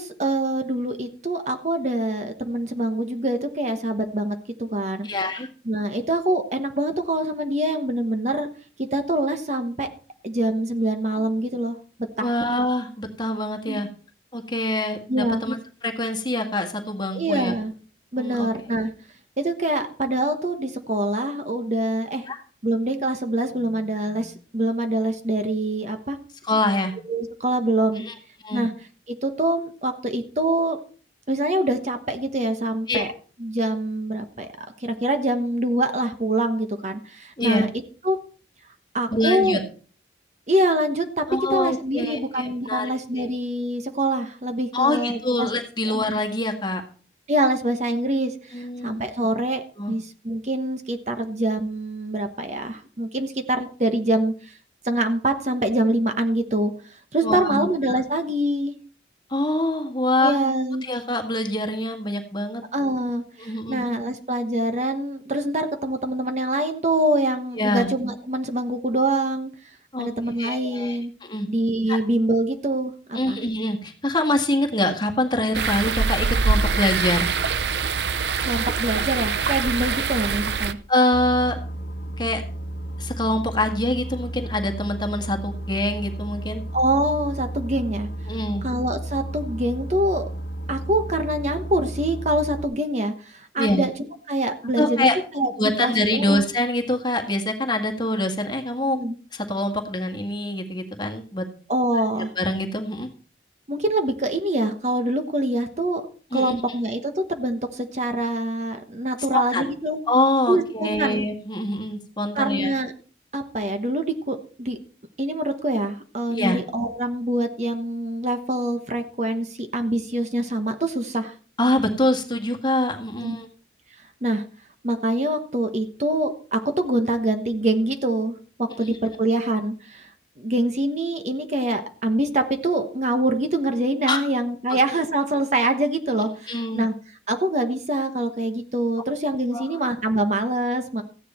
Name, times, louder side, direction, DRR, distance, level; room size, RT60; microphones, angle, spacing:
voice 1, 0.0-5.1 5.7-8.5 8.8-9.9 10.2-11.8 12.2-12.3 13.7-13.8 15.1-15.4 17.1-17.7 18.1-18.9 19.4-22.2 22.6-26.2 27.1-28.0 28.5-28.7 29.1-30.8 31.3-33.1 33.4-34.5 34.8-37.7 38.0-38.2 38.9-39.6 40.5-41.2 41.5-45.5 45.8-46.0 47.3-54.5 54.8-56.7 57.1-58.8 60.2-60.9 62.7-69.5 70.0-71.1 71.5-73.4 78.4-80.8 86.7-88.1 88.6-90.2 90.7-93.9 94.3-95.1 95.3-96.4 98.9-99.2 101.7-102.3 103.7-106.0 106.3-110.0 110.5-111.2 112.3-112.9 113.3-114.8 115.2-121.3 123.2-123.4 124.2-124.4 124.8-128.3 128.6-130.1 130.4-136.9 137.3-141.0, right 1 dB, 40° right, 7 dB, 1.1 m, -24 dB
voice 2, 5.0-5.5 12.2-13.9 14.3-15.6 15.8-17.5 18.2-18.5 22.3-22.4 26.5-26.9 28.0-28.1 28.4-28.7 32.9-33.0 37.4-37.6 39.1-39.6 41.3-43.3 44.7-46.8 48.5-48.9 49.8-50.0 57.2-58.0 59.3-60.3 60.8-62.6 63.4-63.8 67.6-67.9 69.9-70.1 70.4-71.5 71.9-72.0 73.1-77.3 80.9-81.6 82.2-82.4 83.0-86.6 88.3-88.6 93.6-93.8 94.8-95.2 95.6-99.0 99.3-101.4 102.4-103.1 106.3-106.6 109.3-109.7 110.1-112.7 116.3-116.6 121.6-123.5 128.9-129.0 134.0-134.2 134.7-134.8 136.5-136.9 139.5-139.6, left 1 dB, 25° left, 3 dB, 1.7 m, -24 dB
sound 1, 75.5-80.7, right 5 dB, 75° right, 0.7 m, -24 dB
Boat Water vehicle, 81.1-92.6, right 1 dB, 70° left, 1.1 m, -33 dB
15.0 x 10.0 x 4.4 m, 0.41 s
head